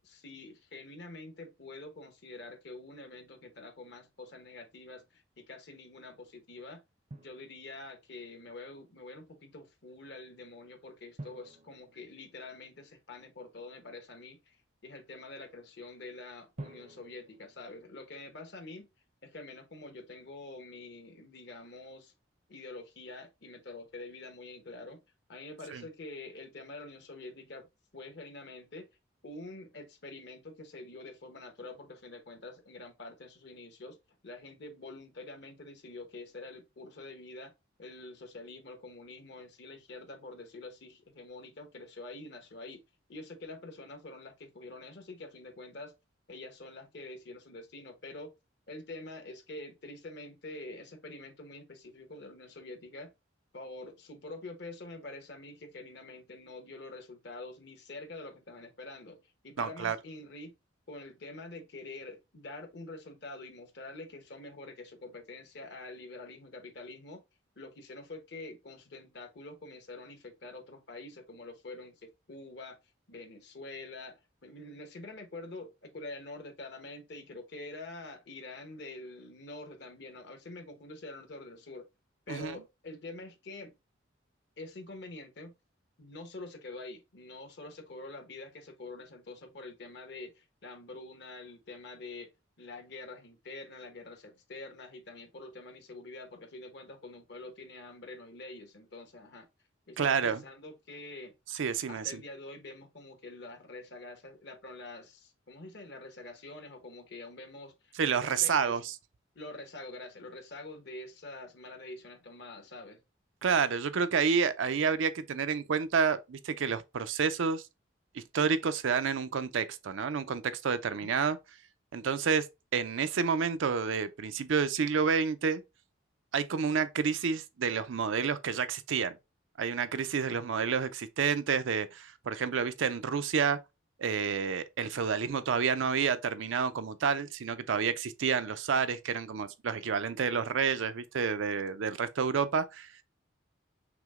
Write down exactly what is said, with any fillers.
si genuinamente puedo considerar que hubo un evento que trajo más cosas negativas y casi ninguna positiva, yo diría que me voy, a, me voy a un poquito full al demonio porque esto es como que literalmente se expande por todo, me parece a mí, y es el tema de la creación de la Unión Soviética, ¿sabes? Lo que me pasa a mí es que al menos como yo tengo mi, digamos, ideología y metodología de vida muy en claro, a mí me parece sí. que el tema de la Unión Soviética fue genuinamente un experimento que se dio de forma natural porque, a fin de cuentas, en gran parte de sus inicios, la gente voluntariamente decidió que ese era el curso de vida, el socialismo, el comunismo, en sí la izquierda, por decirlo así, hegemónica, creció ahí, nació ahí. Y yo sé que las personas fueron las que escogieron eso, así que, a fin de cuentas, ellas son las que decidieron su destino. Pero el tema es que, tristemente, ese experimento muy específico de la Unión Soviética, por su propio peso, me parece a mí que genuinamente no dio los resultados ni cerca de lo que estaban esperando. Y para no, claro. INRI, con el tema de querer dar un resultado y mostrarle que son mejores que su competencia al liberalismo y capitalismo, lo que hicieron fue que con sus tentáculos comenzaron a infectar a otros países, como lo fueron Cuba, Venezuela, siempre me acuerdo de Corea del Norte claramente, y creo que era Irán del norte también, ¿no? A veces me confundo si era del norte o del sur. Pero uh-huh. el tema es que ese inconveniente no solo se quedó ahí, no solo se cobró las vidas que se cobró en ese entonces por el tema de la hambruna, el tema de las guerras internas, las guerras externas y también por el tema de inseguridad, porque a fin de cuentas cuando un pueblo tiene hambre no hay leyes, entonces, ajá. Claro. Pensando que sí, decime, hasta el día de hoy vemos como que las rezagas, la, las, ¿cómo se dice? Las rezagaciones o como que aún vemos... Sí, los rezagos. Los rezagos, gracias, los rezagos de esas malas decisiones tomadas, ¿sabes? Claro, yo creo que ahí, ahí habría que tener en cuenta, viste, que los procesos históricos se dan en un contexto, ¿no? En un contexto determinado. Entonces, en ese momento de principio del siglo veinte, hay como una crisis de los modelos que ya existían. Hay una crisis de los modelos existentes, de, por ejemplo, viste, en Rusia... Eh, el feudalismo todavía no había terminado como tal, sino que todavía existían los zares, que eran como los equivalentes de los reyes, ¿viste? De, del resto de Europa.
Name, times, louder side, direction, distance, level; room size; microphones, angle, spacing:
voice 1, 0.0-6.8 7.1-18.9 19.2-22.1 22.5-25.0 25.3-27.7 27.9-28.9 29.2-34.0 34.2-37.5 37.8-42.8 43.1-45.9 46.3-48.3 48.7-53.1 53.5-60.5 60.9-67.2 67.6-72.8 73.1-81.9 82.3-83.8 84.6-85.5 86.0-92.3 92.6-99.5 99.9-101.3 101.9-108.0 108.2-108.8 109.3-113.0 120.9-121.1, left 2 dB, 60° left, 1.0 m, -46 dB
Drum, 7.1-8.2 11.2-13.0 16.6-18.6, right 2 dB, 35° right, 0.5 m, -50 dB
voice 2, 59.6-60.0 82.3-82.6 100.0-100.4 101.5-102.2 108.0-108.9 113.4-117.6 118.1-121.4 121.9-122.5 122.7-125.6 126.3-129.2 129.6-133.6 134.0-142.9, right 6 dB, 85° right, 0.5 m, -29 dB
5.9 x 2.1 x 3.5 m
head